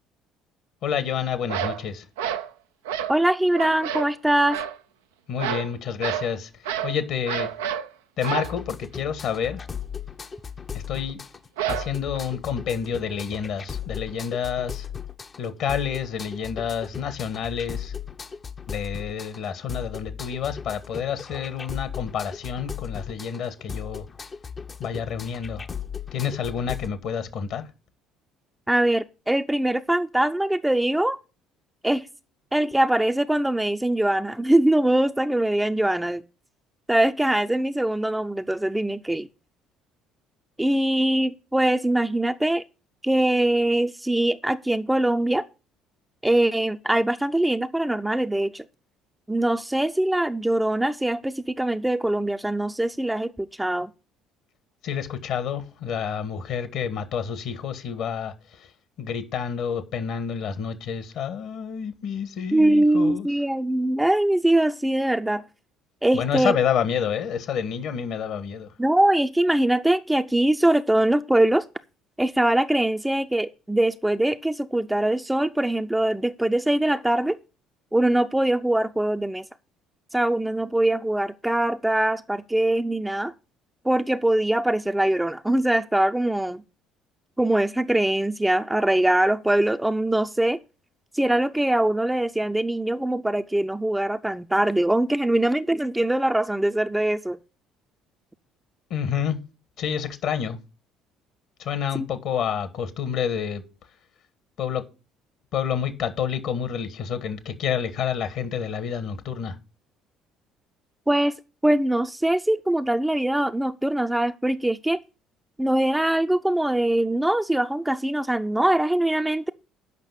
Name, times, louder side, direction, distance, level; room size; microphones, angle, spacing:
voice 1, 0.8-2.1 5.3-6.5 6.8-7.5 8.2-9.6 10.7-11.2 11.7-14.9 15.4-17.9 18.7-24.1 24.8-25.6 26.1-27.7 54.8-58.7 59.0-63.3 66.1-68.7 98.9-99.4 99.8-100.6 101.6-103.6 104.6-104.8 105.5-109.5, left 8 dB, 60° left, 1.5 m, -29 dB
sound 1, 1.5-1.8 2.2-2.5 2.9-3.2 3.5-4.1 4.5-4.8 5.4-5.7 6.0-6.3 6.6-7.0 7.3-7.9 8.2-8.5 11.6-12.2, right 10 dB, 80° right, 0.5 m, -29 dB
voice 2, 3.1-4.6 28.7-31.2 31.8-32.1 32.5-36.2 36.9-39.3 40.6-42.6 43.0-45.4 46.2-48.7 49.3-53.9 62.5-65.4 66.0-66.6 68.8-71.6 72.2-77.4 77.9-79.5 80.1-83.3 83.8-86.6 87.4-90.6 91.1-97.4 101.9-102.1 111.1-111.3 111.6-115.0 115.6-119.5, right 1 dB, 10° right, 0.6 m, -22 dB
sound 2, 8.2-26.9, left 7 dB, 35° left, 0.8 m, -37 dB
8.3 x 5.6 x 7.0 m
hypercardioid pair, 55°, 0 cm